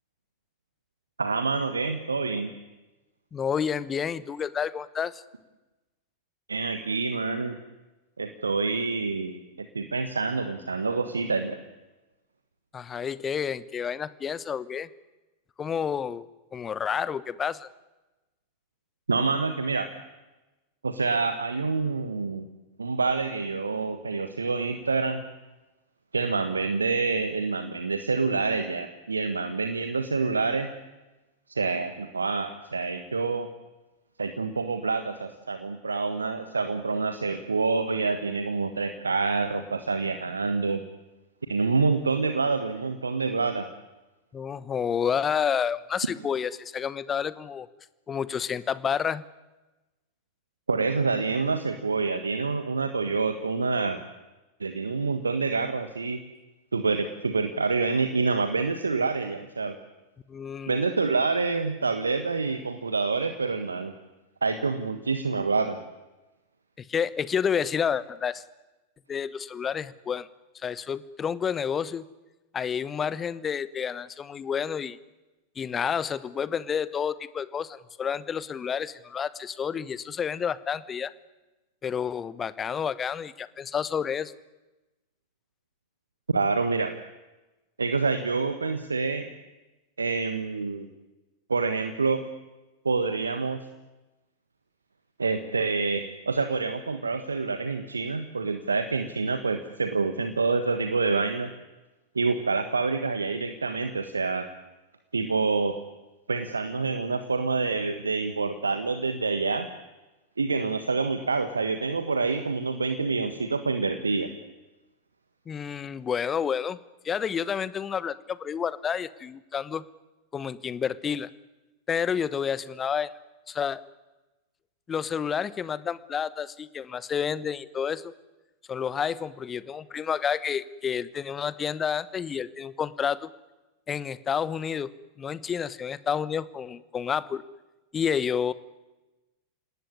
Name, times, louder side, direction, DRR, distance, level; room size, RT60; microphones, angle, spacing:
voice 1, 1.2-2.5 6.5-7.6 8.2-11.6 19.1-19.9 20.8-22.5 22.8-25.2 26.1-30.7 31.5-33.5 34.2-40.8 41.5-43.6 50.7-54.0 54.6-56.2 56.7-59.8 60.7-63.9 64.4-65.8 86.3-86.9 87.8-89.3 90.0-90.9 91.5-92.2 92.8-93.6 95.2-101.5 102.1-104.5 105.1-105.8 106.3-109.7 110.4-114.3, right 4 dB, 75° right, 9 dB, 1.4 m, -27 dB
voice 2, 3.3-5.2 12.7-14.9 15.6-16.3 16.5-17.7 44.3-47.7 48.1-49.2 60.3-60.8 66.8-68.4 69.1-70.3 70.5-72.0 72.5-75.0 75.6-81.1 81.8-84.3 115.5-116.8 117.0-119.8 120.3-121.3 121.9-123.1 123.5-123.8 124.9-128.1 128.7-133.3 133.9-137.4 137.9-138.5, left 7 dB, 20° left, 17 dB, 1.1 m, -30 dB
29.0 x 18.5 x 9.9 m, 1.1 s
figure-of-eight pair, 90°, 0 cm